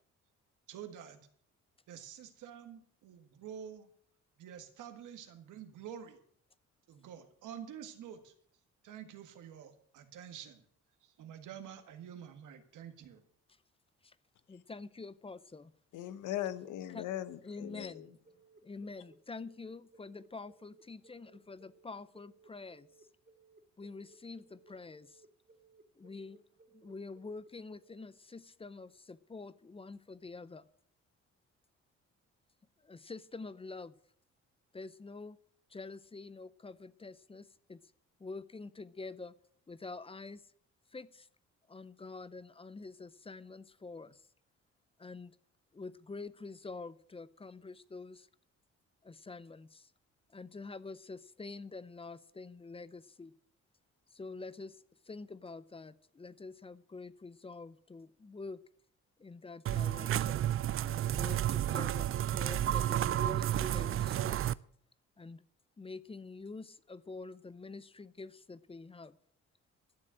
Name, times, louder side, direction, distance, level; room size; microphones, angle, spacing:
voice 1, 0.7-1.2 1.9-3.9 4.4-6.2 6.9-8.3 8.8-10.6 11.0-13.2, right 9 dB, 80° right, 1.7 m, -48 dB
voice 2, 14.5-15.7 16.9-17.0 17.4-18.2 18.6-22.9 23.8-25.2 26.0-26.4 26.7-30.7 32.8-33.9 34.7-35.4 35.7-37.8 38.2-39.3 39.7-40.5 40.9-41.3 41.7-44.2 45.0-45.4 45.7-48.3 49.0-49.9 50.3-53.3 54.1-58.6 59.2-60.5 60.8-64.5 65.2-65.4 65.8-69.2, left 3 dB, 20° left, 0.6 m, -47 dB
voice 3, 15.9-18.1, left 12 dB, 85° left, 1.0 m, -39 dB
sound 1, 18.2-28.1, right 4 dB, 30° right, 1.9 m, -63 dB
sound 2, 59.7-64.6, right 12 dB, 45° right, 0.4 m, -31 dB
12.0 x 7.5 x 7.5 m
cardioid pair, 90°, 30 cm